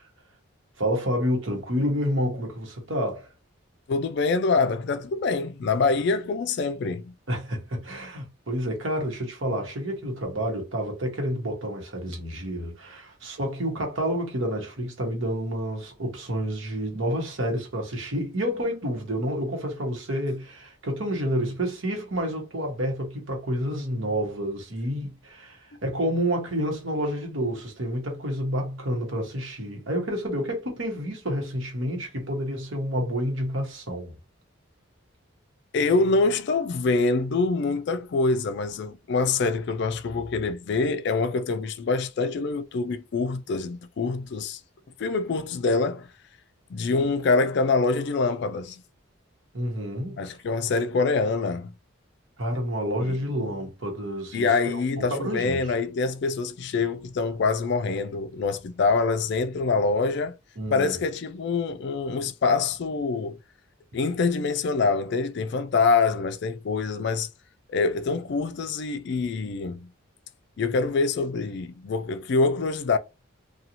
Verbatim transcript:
Fala, Fábio, tranquilo, meu irmão? Como é que você tá? Tudo bem, Eduardo? Aqui tá tudo bem. Na Bahia, como sempre. Pois é, cara, deixa eu te falar. Cheguei aqui no trabalho, eu tava até querendo botar umas séries em dia. Só que o catálogo aqui da Netflix tá me dando umas opções de novas séries para assistir e eu tô em dúvida. Eu não, eu confesso para você que eu tenho um gênero específico, mas eu tô aberto aqui para coisas novas. E é como uma criança na loja de doces, tem muita coisa bacana para assistir. Aí eu queria saber, o que é que tu tem visto recentemente que poderia ser uma boa indicação? Eu não estou vendo muita coisa, mas eu- uma série que eu acho que eu vou querer ver é uma que eu tenho visto bastante no YouTube, curtas, curtos, filme curtos dela, de um cara que está na loja de lâmpadas. Uhum. Acho que é uma série coreana. Cara, numa loja de lâmpadas, E isso é aí tá contar pra chovendo, gente. aí tem as pessoas que chegam que estão quase morrendo no hospital, elas entram na loja, parece que Uhum. é tipo um, um um espaço interdimensional, entende? Tem fantasmas, tem coisas, mas é, tão curtas e, e, e eu quero ver sobre. Vou, eu criou a curiosidade.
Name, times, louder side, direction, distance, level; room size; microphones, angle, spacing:
voice 1, 0.8-3.3 7.3-34.2 49.5-50.2 52.4-54.8 55.2-55.6 60.6-60.9, equal, 70° right, 1.1 m, -29 dB
voice 2, 3.9-7.1 35.7-44.6 45.0-46.1 46.7-48.8 50.2-51.7 53.0-53.2 54.3-60.3 60.7-63.4 63.9-67.3 67.7-69.9 70.6-73.0, left 4 dB, 55° left, 0.3 m, -25 dB
2.6 x 2.3 x 2.9 m
head